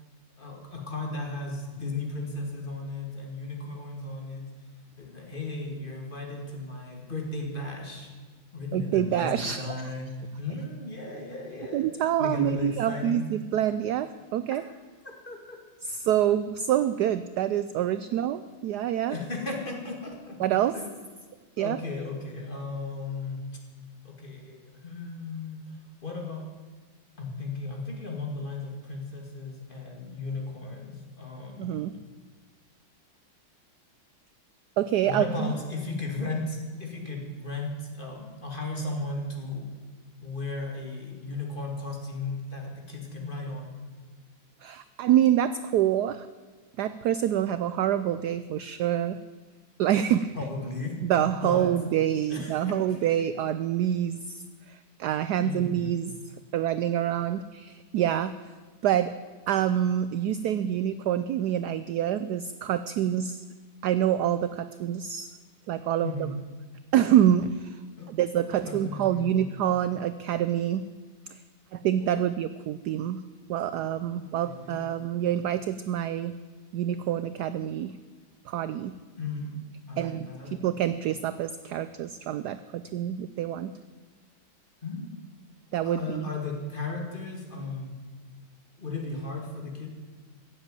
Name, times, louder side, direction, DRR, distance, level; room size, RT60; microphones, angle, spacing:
voice 1, 0.4-4.5 5.0-8.1 8.5-11.9 12.2-13.3 15.3-15.6 18.1-18.2 19.1-20.4 20.7-20.9 21.6-23.4 24.0-25.7 26.0-26.5 27.2-32.0 35.0-39.7 40.2-43.8 50.3-51.8 52.3-53.0 55.3-55.9 66.0-66.4 68.0-69.5 72.0-72.1 74.1-74.8 79.2-80.6 84.8-85.1 85.8-87.9 88.8-89.9, left 3 dB, 25° left, 1 dB, 2.3 m, -35 dB
voice 2, 8.7-9.7 11.7-14.6 15.8-19.2 20.4-20.8 21.6-21.8 31.6-31.9 34.8-35.5 44.6-46.3 46.8-49.2 49.8-50.3 51.0-56.1 56.5-58.5 58.8-59.1 59.5-63.4 63.8-65.3 65.7-66.1 66.9-67.8 68.1-70.8 71.7-73.2 73.5-76.3 76.7-77.9 78.5-78.9 80.0-83.7 85.7-86.2, right 11 dB, 75° right, 13 dB, 0.9 m, -26 dB
16.0 x 7.9 x 9.0 m, 1.4 s
omnidirectional pair, 2.2 m